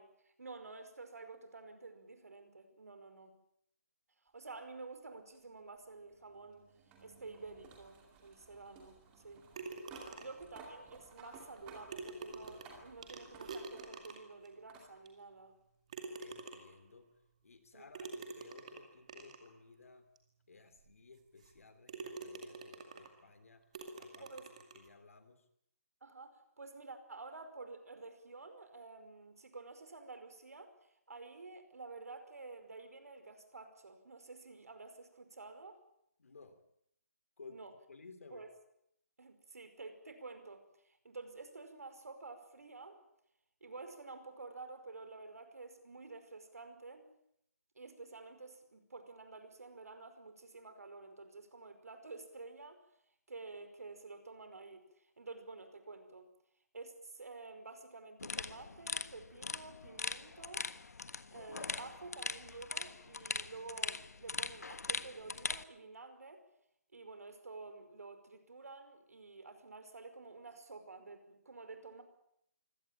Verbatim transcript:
No, no, esto es algo totalmente diferente. No, no, no. O sea, a mí me gusta muchísimo más el jamón este ibérico, el serrano, sí. Creo que también es más saludable porque no, no tiene como tanto contenido de grasa ni nada. Entiendo. Y Sara, ¿qué otro tipo de comida eh, así especial en España, aparte pues, que ya hablamos? Ajá, pues mira, ahora por región, eh, si conoces Andalucía, ahí la verdad que de ahí viene el gazpacho. No sé si habrás escuchado. No. Con, no, pues sí, te, te cuento. Entonces, esto es una sopa fría. Igual suena un poco raro, pero la verdad que es muy refrescante. Y especialmente es porque en Andalucía en verano hace muchísima calor. Entonces es como el plato estrella que, que se lo toman ahí. Entonces, bueno, te cuento. Es eh, básicamente tomate, pepino, pimiento, eh, ajo también lleva, y luego le ponen aceite de oliva y vinagre. Y bueno, esto lo trituran y al final sale como una sopa, de, como de tomate.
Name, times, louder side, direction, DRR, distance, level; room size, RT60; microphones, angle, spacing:
voice 1, 0.0-3.3 4.3-6.7 7.0-9.0 9.2-9.5 10.1-15.5 17.7-17.8 24.2-24.4 26.0-30.7 31.1-35.8 37.5-37.7 38.3-38.5 39.2-43.0 43.6-47.1 47.7-52.8 53.3-56.3 56.7-60.7 61.3-66.4 66.9-72.0, right 3 dB, 70° right, 9 dB, 5.2 m, -50 dB
sound 1, 5.3-14.2 14.7-14.9 16.2-16.3 19.2-19.3, right 3 dB, 10° right, 2.4 m, -57 dB
sound 2, 9.5-10.5 11.6-11.7 11.9-14.5 15.1-15.2 15.9-16.9 17.9-19.5 20.2-20.3 20.8-20.9 21.4-21.6 21.9-23.2 23.7-24.9, right 3 dB, 25° right, 2.3 m, -47 dB
voice 2, 16.2-17.1 17.4-20.1 20.5-23.7 24.0-24.3 24.7-25.5 36.2-36.6 37.4-38.5, left 4 dB, 60° left, 11 dB, 3.4 m, -57 dB
sound 3, 58.2-65.6, left 4 dB, 75° left, 1.3 m, -41 dB
25.0 x 17.0 x 8.9 m, 0.74 s
hypercardioid pair, 180°, 9 cm